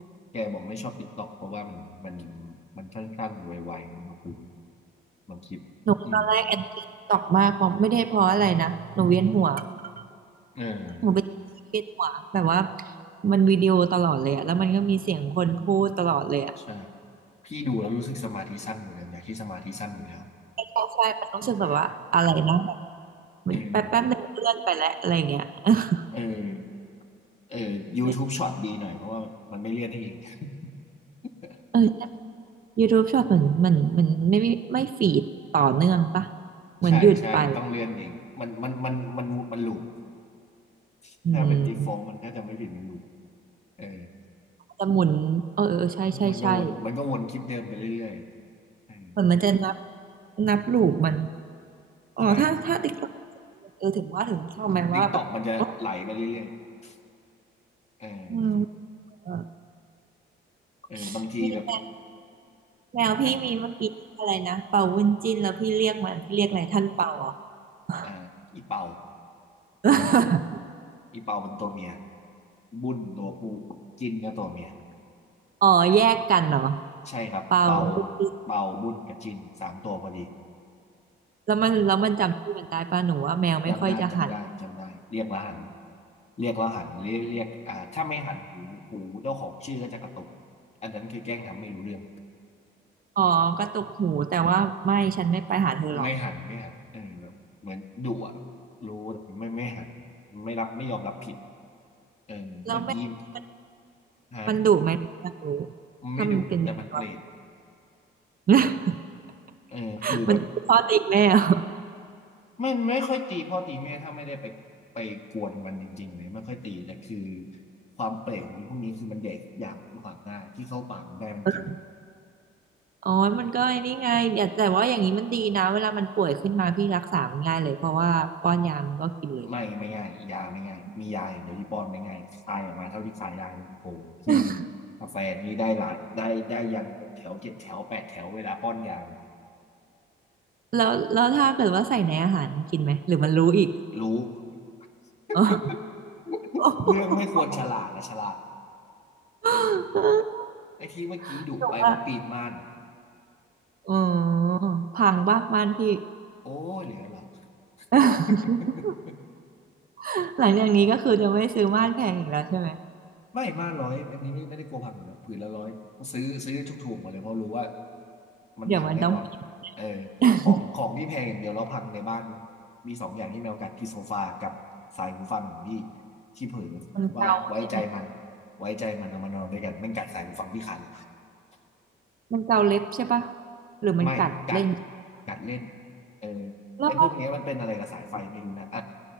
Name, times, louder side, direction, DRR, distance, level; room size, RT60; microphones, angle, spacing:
voice 1, 0.3-4.5 5.3-5.6 6.0-6.3 10.5-11.0 16.7-16.9 17.4-20.3 21.6-21.8 23.5-23.9 26.1-26.7 27.5-30.7 31.4-31.6 36.8-39.9 41.0-43.0 43.8-44.1 46.1-48.2 48.9-49.2 52.3-52.6 54.9-56.5 56.8-56.9 58.0-58.4 60.9-61.7 63.2-63.4 68.0-69.0 69.8-70.2 71.1-72.0 72.7-74.7 77.1-78.1 78.5-80.3 81.7-81.9 83.7-85.7 86.4-90.3 90.8-92.1 95.9-97.3 97.6-98.4 98.8-99.9 100.3-101.4 102.3-103.2 104.3-104.5 106.0-107.2 109.7-110.4 112.6-114.5 114.9-117.5 118.0-121.8 129.5-134.6 135.0-139.2 143.9-144.4 145.3-145.8 146.3-148.4 149.5-149.8 150.8-152.7 156.4-157.3 158.3-158.4 158.8-159.2 163.3-167.7 168.6-169.3 169.8-170.1 170.4-172.4 172.8-174.6 174.9-175.9 176.4-176.8 177.1-178.1 178.6-181.0 184.0-184.6 185.3-185.7 186.2-186.6 186.9-188.8, left 2 dB, 35° left, 5 dB, 1.9 m, -33 dB
voice 2, 5.9-9.7 10.0-10.1 11.0-11.2 11.7-12.9 13.2-16.5 20.6-22.7 23.5-26.1 28.0-28.1 31.7-31.9 32.8-35.3 35.5-36.3 36.8-37.6 41.2-41.9 44.8-46.7 49.2-49.7 50.4-51.3 52.2-53.0 53.8-55.2 58.3-58.7 59.3-59.4 61.0-61.2 61.7-61.8 62.9-63.9 64.2-67.3 67.9-68.1 69.8-70.6 75.6-76.8 77.5-77.9 78.2-78.3 81.5-84.3 93.2-96.1 102.7-102.9 104.5-105.0 105.2-105.7 106.2-107.0 108.5-109.0 110.0-111.6 121.5-121.8 123.0-129.5 134.3-134.7 140.7-143.7 145.3-145.6 146.6-146.7 149.4-150.5 151.2-152.0 153.9-156.0 157.9-158.6 158.8-158.9 160.0-162.8 168.7-169.2 169.6-169.7 170.2-170.6 177.0-177.8 182.3-183.3 183.8-184.7 186.8-187.1, right 7 dB, 45° right, 10 dB, 0.7 m, -23 dB
26.5 x 19.5 x 6.1 m, 2.4 s
cardioid pair, 90°, 20 cm